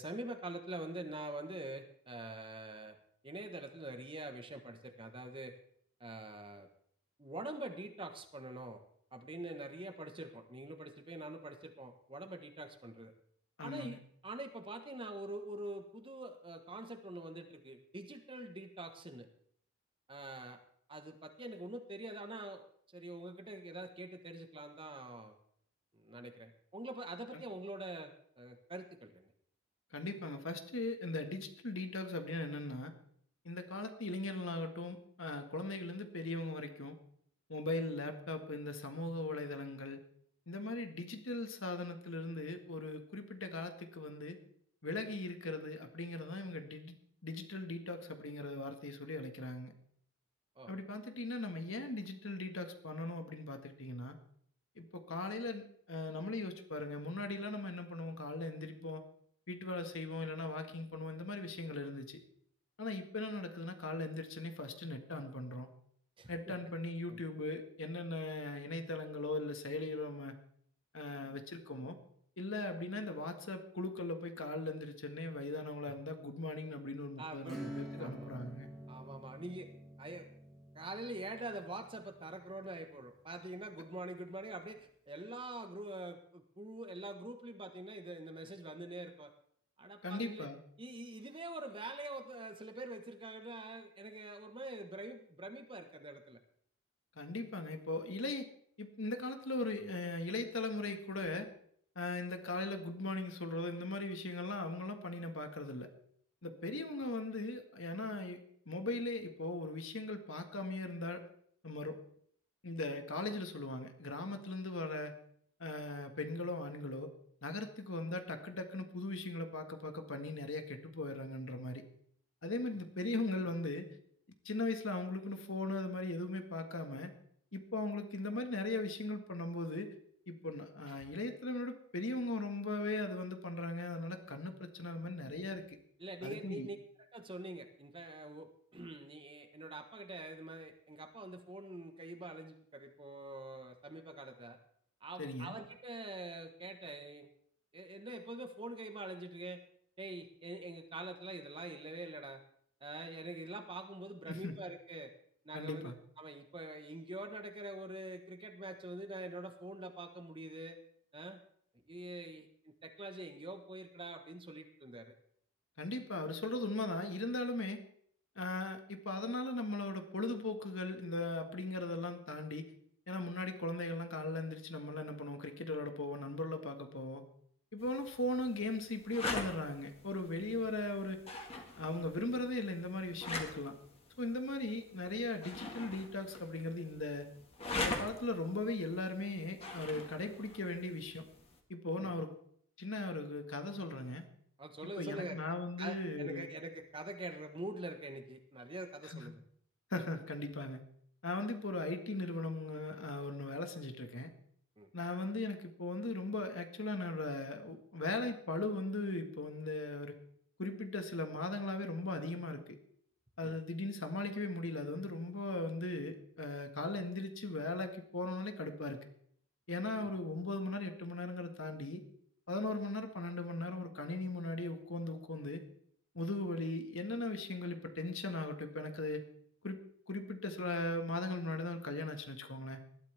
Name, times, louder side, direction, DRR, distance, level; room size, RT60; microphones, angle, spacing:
voice 1, 0.0-3.0 3.2-5.5 6.0-6.7 7.2-8.8 9.1-13.1 13.6-14.0 14.2-19.3 20.1-20.6 20.9-22.6 22.9-25.3 25.9-29.3 50.6-50.7 66.2-66.6 67.1-67.2 77.2-77.6 78.0-78.3 78.9-79.7 80.0-80.3 80.7-89.3 89.8-90.5 90.8-96.4 128.3-128.4 130.9-131.0 136.0-144.6 145.0-147.3 147.7-149.6 150.0-152.4 152.8-155.1 155.4-160.8 161.1-161.4 161.9-162.5 162.8-165.1 192.0-192.1 194.6-195.4 195.8-199.4 204.8-204.9 213.4-213.6 220.0-220.1, right 1 dB, 25° right, 7 dB, 1.3 m, -45 dB
voice 2, 13.6-14.0 27.3-27.4 29.9-32.9 33.4-37.0 37.5-40.0 40.5-44.4 44.8-47.0 47.2-49.7 50.7-54.2 54.8-59.1 59.5-62.2 62.8-65.7 66.3-70.3 70.9-71.9 72.4-78.7 90.0-90.6 97.2-98.5 98.8-101.5 101.9-105.9 106.4-111.3 111.6-112.0 112.6-115.1 115.6-117.1 117.4-121.8 122.4-123.9 124.4-127.1 127.5-129.9 130.3-135.8 136.2-136.7 145.2-145.5 154.3-154.6 155.5-155.9 165.8-167.8 168.4-172.7 173.1-177.2 177.7-181.2 181.8-183.7 184.2-187.3 187.8-191.3 191.7-192.3 192.8-194.2 195.0-196.5 199.0-199.3 199.9-200.8 201.2-204.3 204.9-210.1 210.6-212.6 213.4-219.0 219.7-222.0 222.5-225.6 226.1-229.2 229.6-229.8 230.1-232.8, left 2 dB, 80° left, 7 dB, 1.7 m, -39 dB
Acoustic guitar / Strum, 77.4-83.7, equal, ahead, 2.3 m, -49 dB
sound 1, 177.8-191.6, left 2 dB, 30° left, 1.7 m, -44 dB
19.5 x 12.5 x 3.5 m, 0.63 s
head